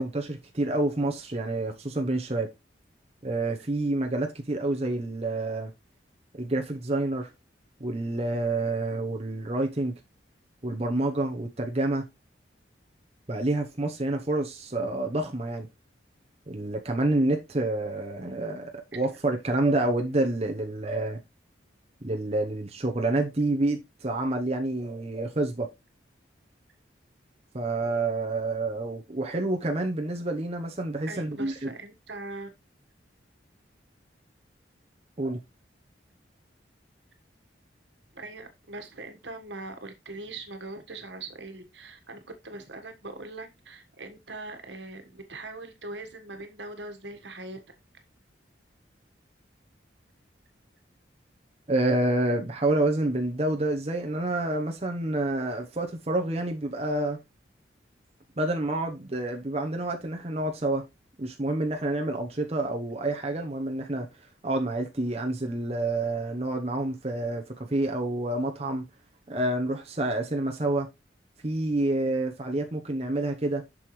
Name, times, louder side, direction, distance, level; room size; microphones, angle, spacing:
voice 1, 0.0-2.5 3.2-5.7 6.3-7.3 7.8-9.9 10.6-12.1 13.3-15.7 16.5-21.2 22.0-25.7 27.5-31.7 35.2-35.4 51.7-57.2 58.4-60.8 61.2-64.1 64.4-68.8 69.3-70.9 71.4-73.6, right 2 dB, 35° right, 0.9 m, -28 dB
voice 2, 31.1-32.5 38.1-47.6, right 2 dB, 75° right, 1.5 m, -41 dB
7.3 x 6.3 x 3.2 m
head